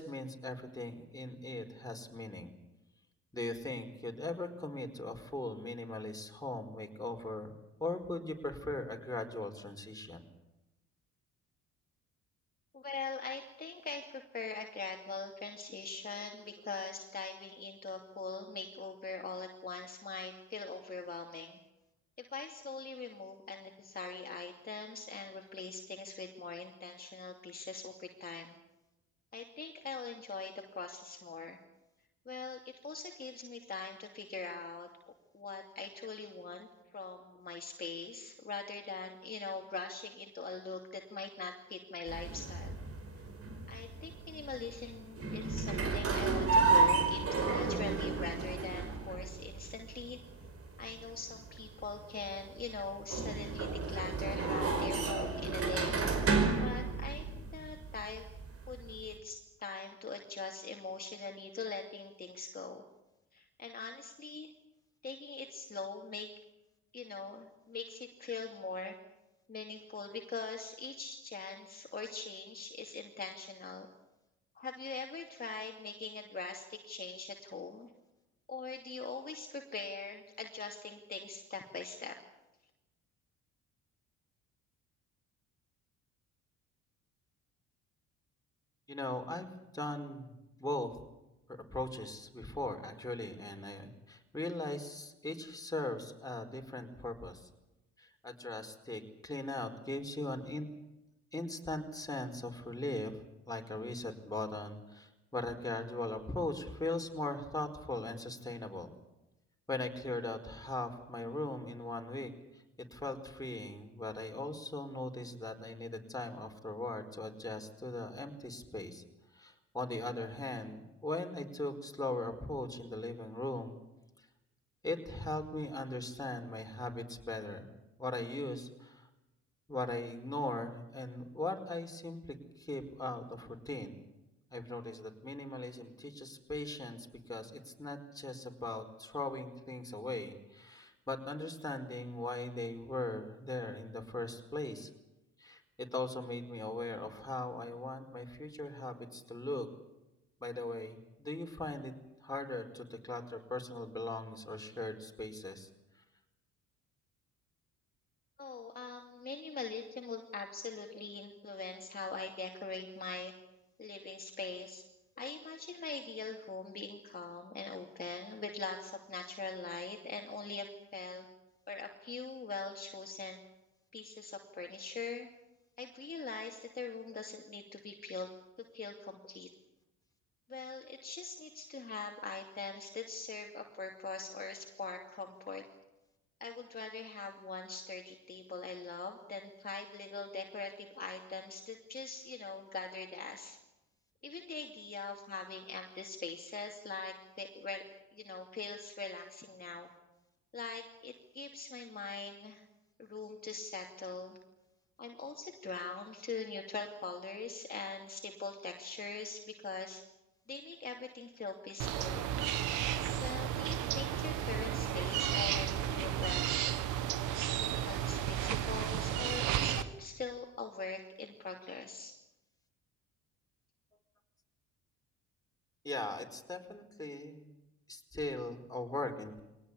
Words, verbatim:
means everything in it has meaning. Do you think you'd ever commit to a full minimalist home makeover, or would you prefer a gradual transition? Well, I think I prefer a gradual transition because diving into a full makeover all at once might feel overwhelming. If I slowly remove unnecessary items and replace things with more intentional pieces over time, I think I'll enjoy the process more. Well, it also gives me time to figure out what I truly want from my space rather than, you know, rushing into a look that might not fit my lifestyle. I think minimalism is something I want to grow into naturally rather than force instantly. I know some people can, you know, suddenly declutter half their home in a day, but I'm the type who needs time to adjust emotionally to letting things go. And honestly, taking it slow make, you know, makes it feel more meaningful because each chance or change is intentional. Have you ever tried making a drastic change at home? Or do you always prepare adjusting things step by step? You know, I've done both pr- approaches before, actually, and I realize each serves a different purpose. A drastic clean out gives you an in- instant sense of relief, like a reset button, but a gradual approach feels more thoughtful and sustainable. When I cleared out half my room in one week, it felt freeing, but I also noticed that I needed time afterward to adjust to the empty space. On the other hand, when I took slower approach in the living room, it helped me understand my habits better, what I use, what I ignore, and what I simply keep out of routine. I've noticed that minimalism teaches patience because it's not just about throwing things away, but understanding why they were there in the first place. It also made me aware of how I want my future habits to look. By the way, do you find it harder to declutter personal belongings or shared spaces? Oh, um, minimalism will absolutely influence how I decorate my living space. I imagine my ideal home being calm and open with lots of natural light and only a fel or a few well chosen pieces of furniture. I've realized that a room doesn't need to be feel to feel complete. Well, it just needs to have items that serve a purpose or spark comfort. I would rather have one sturdy table I love than five little decorative items that just, you know, gather dust. Even the idea of having empty spaces like, fe- re- you know, feels relaxing now. Like it gives my mind room to settle. I'm also drawn to neutral colors and simple textures because they make everything feel peaceful. Well, do you think your current space already reflects minimalist principles, or is it still a work in progress? Yeah, it's definitely still a work in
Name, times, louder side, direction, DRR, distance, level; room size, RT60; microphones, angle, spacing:
voice 1, 0.0-2.5 3.3-7.5 7.8-10.2 88.9-89.5 89.7-91.0 91.5-97.5 98.0-100.7 101.3-108.9 109.7-112.6 112.9-119.0 119.3-123.7 124.2-124.3 124.8-129.1 129.7-134.0 134.5-144.9 145.4-145.6 145.9-149.7 150.4-151.9 152.2-155.7 155.9-156.0 225.8-227.6 227.9-229.4, left 2 dB, 10° left, 4 dB, 4.6 m, -40 dB
voice 2, 12.7-21.6 22.3-28.6 29.3-31.6 32.3-34.9 35.3-36.7 36.9-42.8 43.7-50.2 50.8-56.0 56.6-58.2 58.7-62.9 63.3-64.5 65.0-66.3 66.9-69.0 69.5-73.9 74.5-77.9 78.5-82.2 158.4-163.3 163.8-164.8 165.2-171.3 171.7-173.4 173.9-175.3 175.8-178.3 178.7-179.5 180.5-185.6 186.4-193.6 194.2-197.8 198.1-199.9 200.5-202.6 203.0-204.4 205.0-210.0 210.5-212.3 213.2-216.7 217.6-222.1, left 4 dB, 30° left, 2 dB, 2.6 m, -42 dB
sound 1, 42.1-59.1, right 4 dB, 50° right, 5.4 m, -33 dB
sound 2, 211.8-219.8, right 11 dB, 75° right, 1.6 m, -33 dB
23.0 x 18.5 x 8.6 m, 0.94 s
hypercardioid pair, 65°, 31 cm